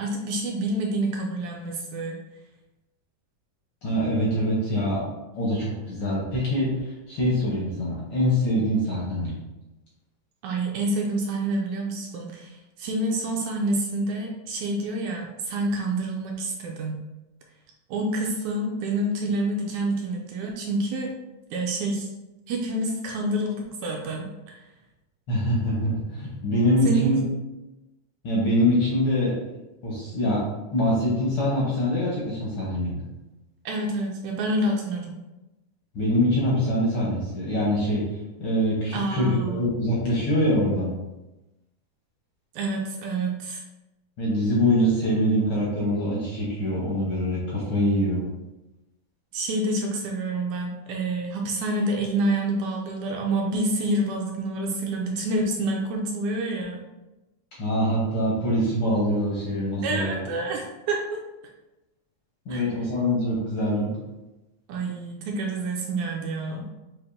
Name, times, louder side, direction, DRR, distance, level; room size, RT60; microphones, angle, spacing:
voice 1, 0.0-2.2 10.4-12.5 12.8-17.0 17.9-21.1 21.5-22.1 22.5-24.6 26.9-27.1 33.7-35.2 38.9-39.7 42.6-43.6 49.3-56.8 59.8-61.2 62.5-62.7 64.7-66.7, right 2 dB, 80° right, 1 dB, 1.7 m, -28 dB
voice 2, 3.8-5.0 5.3-9.3 25.3-27.2 28.2-29.3 29.8-30.4 30.7-32.9 35.9-38.0 38.4-40.9 44.2-48.2 57.6-60.2 62.4-64.0, equal, 65° left, -6 dB, 1.3 m, -24 dB
7.0 x 2.5 x 2.6 m, 1.0 s
omnidirectional pair, 3.7 m